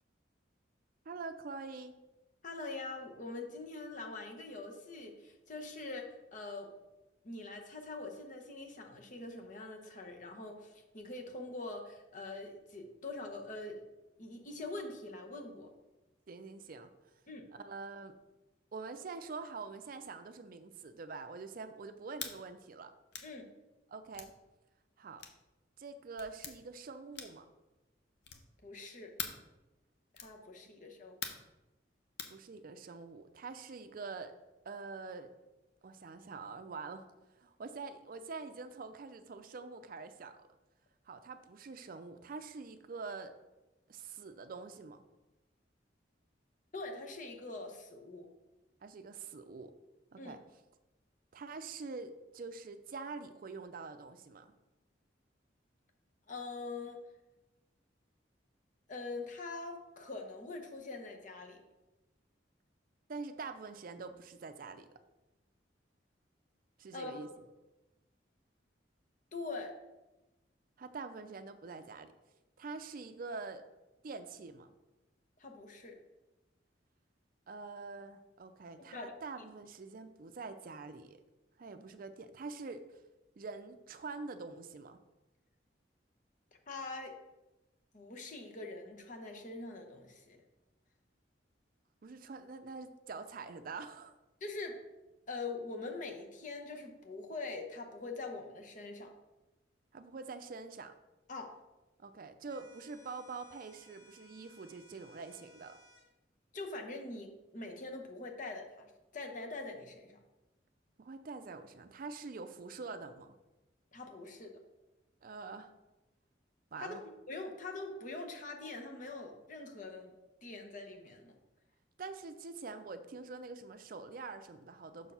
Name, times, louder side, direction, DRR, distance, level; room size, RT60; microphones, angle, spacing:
voice 1, 1.1-1.9 16.3-16.9 17.5-18.1 18.7-22.9 23.9-24.3 25.0-25.2 25.8-27.5 30.7-31.1 32.3-34.3 34.6-35.3 35.8-37.1 37.4-40.4 41.1-43.3 43.9-45.0 48.8-49.7 50.1-50.4 51.3-54.5 63.1-65.0 66.8-67.3 70.8-72.1 72.6-73.6 74.0-74.7 77.5-81.2 81.6-83.0 83.4-85.0 92.0-94.1 99.9-100.9 102.0-105.8 111.0-113.4 115.2-115.7 116.7-117.0 122.0-125.1, right 4 dB, 50° right, 10 dB, 0.4 m, -45 dB
voice 2, 2.4-6.7 7.2-13.8 14.2-15.7 17.3-17.5 23.2-23.5 28.6-29.1 30.1-31.2 46.7-48.3 50.2-50.3 56.3-57.0 58.9-61.6 66.9-67.2 69.3-69.7 75.4-76.0 78.9-79.1 86.7-87.2 87.9-90.4 94.4-94.8 95.3-99.1 101.3-101.5 106.5-110.2 113.9-114.6 116.8-117.0 117.3-120.1 120.4-121.3, left 3 dB, 45° left, 2 dB, 1.0 m, -44 dB
Fuse Box Switch, 22.1-22.4 23.1-23.3 24.1-24.3 25.2-25.4 26.2-26.6 27.1-27.5 28.2-28.5 29.2-29.5 30.1-30.4 31.2-31.5 32.2-32.4, left 7 dB, 65° left, 0.8 m, -43 dB
sound 1, 102.5-106.1, equal, 20° left, 1.5 m, -62 dB
6.2 x 4.5 x 5.5 m, 1.0 s
head